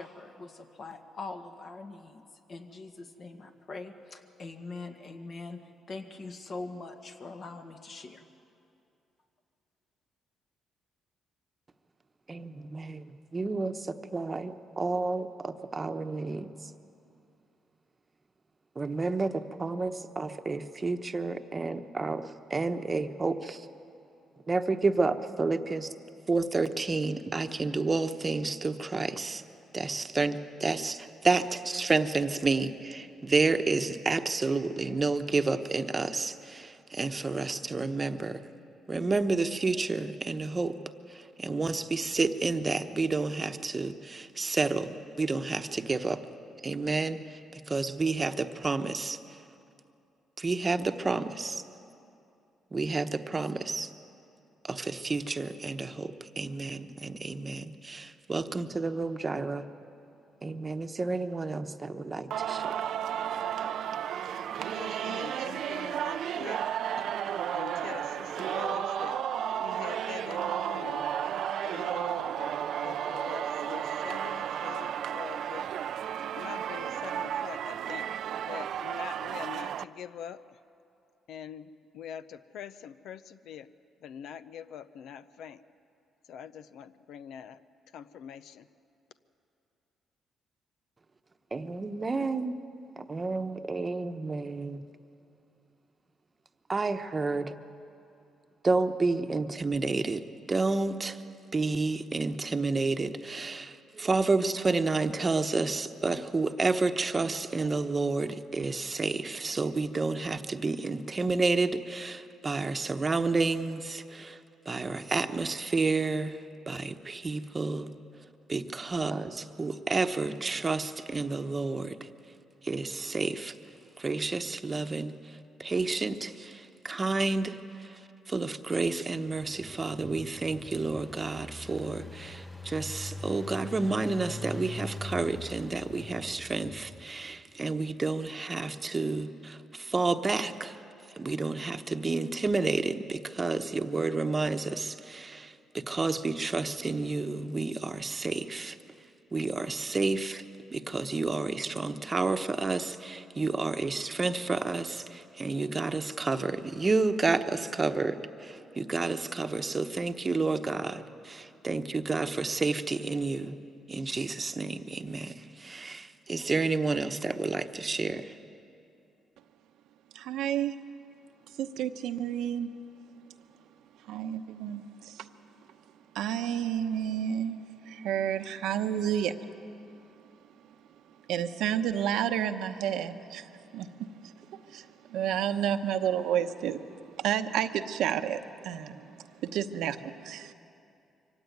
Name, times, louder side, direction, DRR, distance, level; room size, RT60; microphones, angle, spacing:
voice 1, 0.0-2.2 2.5-8.2, left 3 dB, 50° left, 5 dB, 1.8 m, -43 dB
voice 2, 12.3-16.5 18.8-22.2 22.5-23.6 24.5-25.9 26.3-29.4 29.7-38.4 38.9-40.8 41.1-46.2 46.6-47.2 47.5-49.2 50.4-51.6 52.7-53.9 54.6-59.7 60.4-62.8 91.5-92.6 93.0-94.8 96.7-97.5 98.6-101.2 101.5-114.4 114.7-116.4 116.7-117.9 118.5-122.0 122.6-123.5 124.0-125.1 125.6-127.9 128.3-140.7 141.2-145.5 145.9-148.8 149.3-150.4 150.7-163.6 163.9-168.3, right 3 dB, 30° right, 8 dB, 1.0 m, -30 dB
Singing, 62.3-79.8, right 9 dB, 70° right, 0.5 m, -33 dB
voice 3, 64.6-66.6 67.0-67.1 67.5-69.2 69.6-71.1 71.6-75.7 76.3-78.1 78.5-80.4 81.3-83.7 84.0-85.6 86.3-87.6 87.9-88.7, left 9 dB, 80° left, 13 dB, 0.6 m, -44 dB
Engine, 129.3-137.3, left 2 dB, 10° left, 0.9 m, -42 dB
voice 4, 170.1-170.8 171.6-172.7 174.1-175.3 176.1-179.4 181.3-183.9 184.2-186.8 187.2-189.1 189.4-190.5, right 9 dB, 85° right, 7 dB, 0.9 m, -31 dB
24.0 x 16.0 x 9.4 m, 2.7 s
cardioid pair, 90°, 0 cm